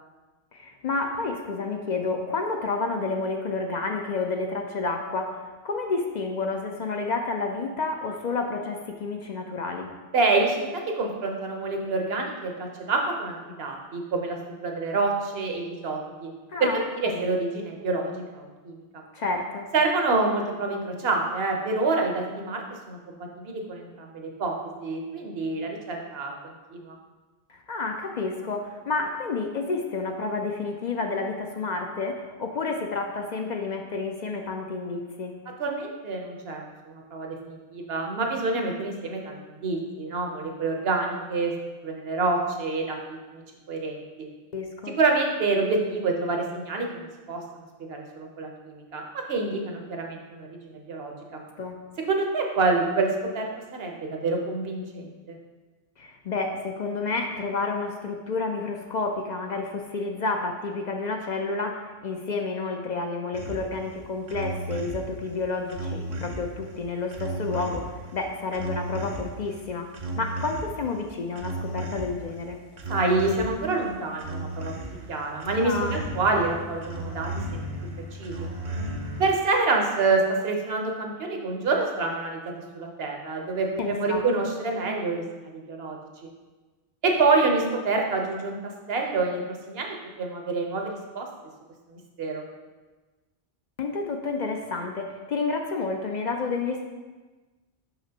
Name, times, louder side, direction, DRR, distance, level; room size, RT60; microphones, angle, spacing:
voice 1, 0.5-5.3 5.6-9.9 16.5-17.3 19.1-19.7 27.5-35.3 44.5-45.0 51.6-51.8 56.0-69.9 70.2-72.6 75.6-76.0 83.8-84.2 93.8-96.8, left 3 dB, 55° left, 3 dB, 0.5 m, -30 dB
voice 2, 10.1-16.3 16.6-18.8 19.7-23.0 23.4-24.5 24.8-27.0 35.6-39.4 39.6-41.5 41.8-43.0 43.3-43.4 43.7-44.0 45.0-51.4 52.1-55.4 72.9-74.7 75.1-77.6 78.2-78.3 79.2-86.0 87.0-88.6 88.9-91.3 91.9-92.4, right 3 dB, 75° right, 2 dB, 1.1 m, -27 dB
sound 1, 63.3-79.3, right 1 dB, 55° right, 0.8 m, -35 dB
5.9 x 5.8 x 2.8 m, 1.3 s
omnidirectional pair, 1.0 m